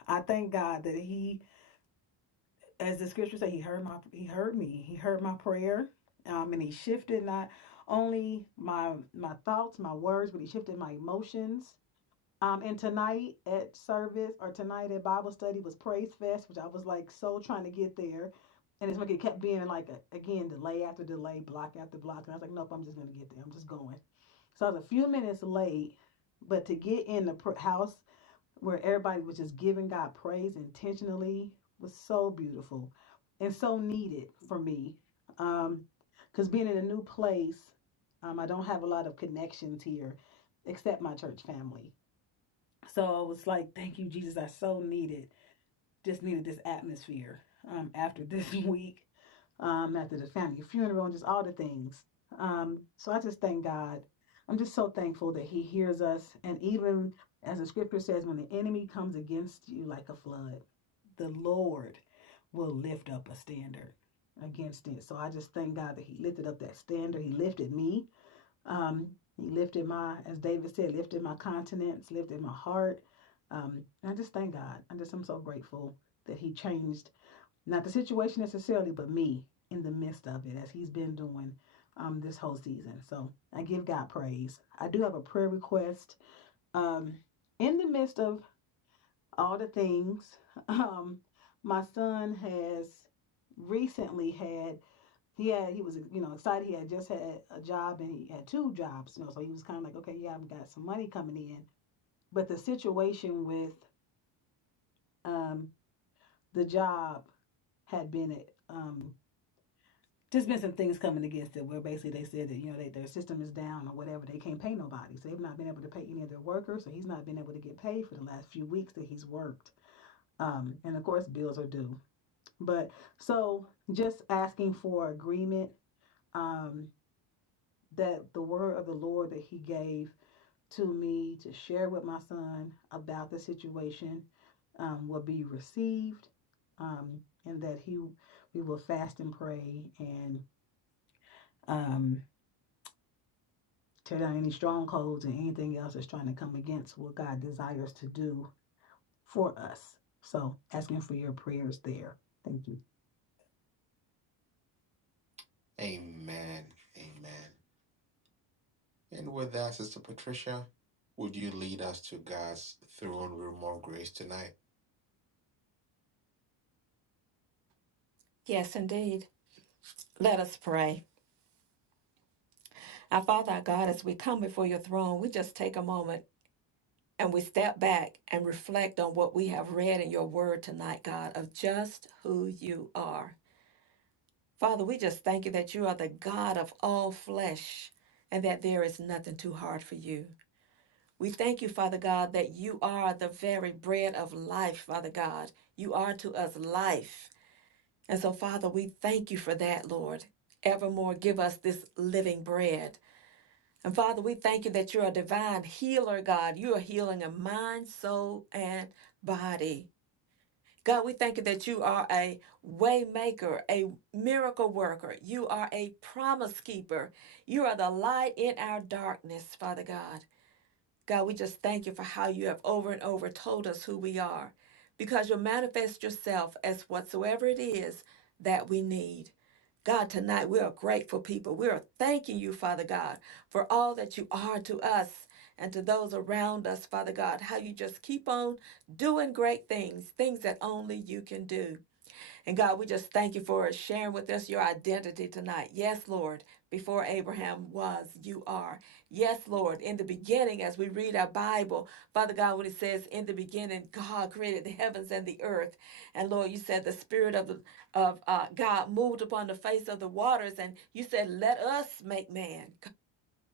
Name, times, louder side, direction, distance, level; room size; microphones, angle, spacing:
voice 1, 0.1-1.7 2.8-5.9 6.2-11.7 12.4-18.3 18.8-24.0 24.6-25.9 26.5-31.5 31.8-34.9 35.4-35.8 36.2-37.6 38.2-40.2 40.6-41.9 42.8-45.2 46.0-48.9 49.2-52.0 52.3-54.0 54.5-57.1 57.4-60.6 61.2-61.9 62.2-63.9 64.4-75.9 76.3-79.4 79.7-81.5 82.0-87.2 87.6-88.5 89.4-90.4 90.7-91.2 91.6-92.9 93.6-94.8 95.4-101.6 102.3-103.7 105.2-105.7 106.5-107.2 107.9-108.4 108.7-109.1 110.3-119.5 119.9-122.0 122.6-125.7 126.3-126.9 127.9-130.1 130.7-134.2 134.8-136.2 136.8-140.4 141.3-142.2 144.1-148.5 149.3-149.9 150.2-152.1 152.4-152.8, left 7 dB, 55° left, 0.7 m, -35 dB
voice 2, 155.8-157.5 159.1-160.7 161.2-164.5, right 2 dB, 15° right, 0.6 m, -41 dB
voice 3, 168.5-169.3 169.8-169.9 170.2-171.0 172.7-176.2 177.2-182.0 182.2-183.3 184.6-187.9 188.3-190.3 191.2-195.5 195.8-197.3 198.1-200.3 200.6-202.9 203.8-209.8 210.9-220.2 221.1-224.5 225.0-228.0 228.4-229.2 229.9-241.8 242.1-246.4 246.7-262.9, right 7 dB, 60° right, 0.6 m, -32 dB
2.3 x 2.2 x 2.8 m
cardioid pair, 155°, 47 cm